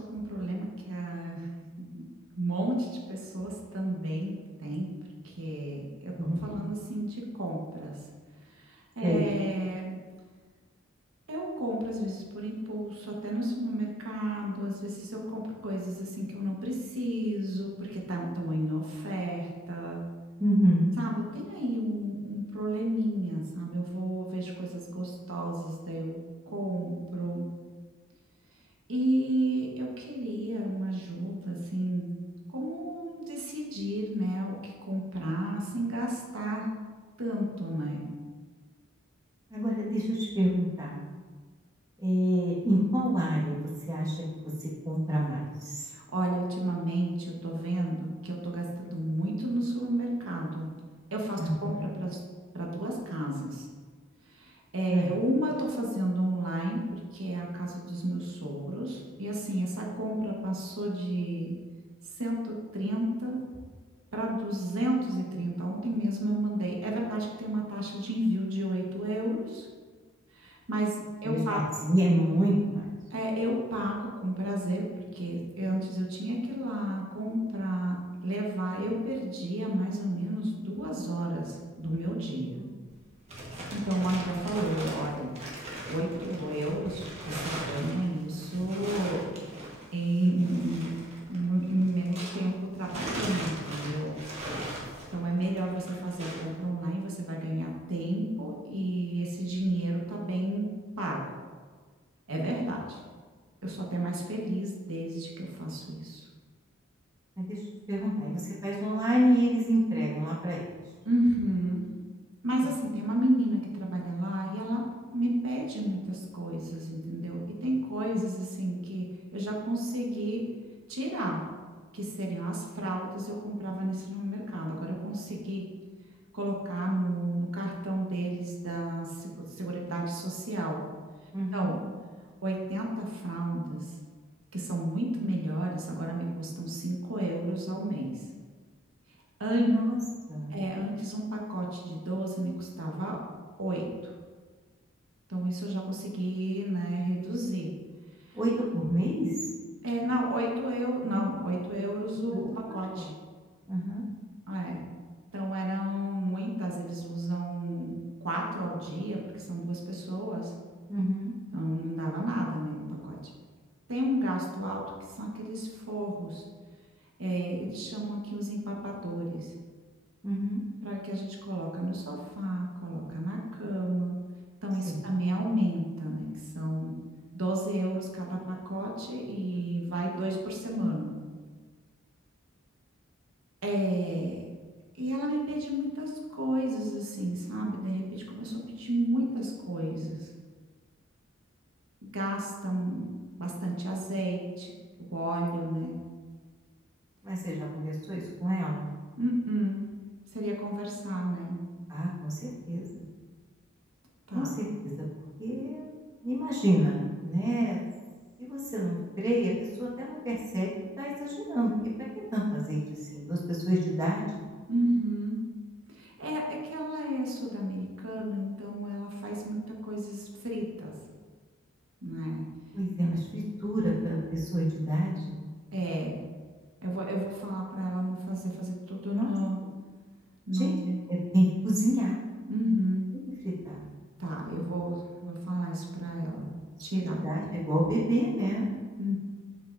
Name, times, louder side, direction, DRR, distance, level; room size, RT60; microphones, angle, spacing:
voice 1, 0.1-2.1 2.3-4.3 4.6-4.9 5.2-8.0 8.5-9.9 11.3-20.0 21.0-26.2 26.5-27.4 28.9-32.1 32.5-36.7 37.2-38.1 45.8-50.7 51.1-52.2 52.5-53.7 54.3-56.8 57.1-61.6 62.2-63.4 64.1-69.7 70.3-70.9 71.2-71.6 73.1-74.8 75.1-78.0 78.2-82.6 83.5-85.3 85.9-89.3 89.9-90.9 91.3-94.2 95.1-100.7 101.0-101.2 102.3-103.0 103.6-106.3 111.0-111.8 112.4-114.8 115.1-119.1 119.3-120.4 120.9-121.4 121.9-125.6 126.3-130.8 131.5-131.7 132.4-133.9 134.5-138.2 139.4-139.7 140.5-143.2 143.6-143.9 145.3-147.7 148.3-148.4 149.8-153.1 154.5-154.8 155.3-160.5 161.5-163.2 163.9-164.8 165.1-166.4 167.2-169.5 170.8-174.2 174.6-176.3 176.5-176.9 177.3-181.2 183.6-184.4 185.0-190.3 192.0-193.1 193.4-194.7 195.0-196.0 199.2-199.8 200.3-201.6 204.3-204.5 214.7-215.4 215.9-220.9 222.0-222.4 225.7-226.2 226.8-229.6 230.5-231.0 232.5-233.1 234.2-236.5 236.8-237.2 239.0-239.2, right 1 dB, 85° right, -1 dB, 1.2 m, -32 dB
voice 2, 6.2-6.7 9.0-9.2 20.4-21.0 39.5-41.0 42.0-44.2 44.4-45.8 51.4-51.8 54.9-55.1 71.2-72.8 82.6-82.7 107.4-107.6 107.9-110.6 131.3-131.8 139.6-140.0 140.3-140.6 148.3-149.3 152.3-152.4 152.7-153.1 153.7-154.0 160.9-161.3 170.2-170.6 174.8-175.0 197.2-198.9 201.9-203.0 204.3-204.9 205.4-205.9 206.2-207.8 208.4-211.7 212.3-214.4 222.7-225.3 229.1-229.3 230.5-230.7 231.1-232.2 233.4-233.8 236.8-238.7, equal, 15° right, -6 dB, 1.5 m, -28 dB
sound 1, 82.9-92.5 92.8-96.5, right 1 dB, 30° right, 1.2 m, -40 dB
7.7 x 5.7 x 2.6 m, 1.4 s
head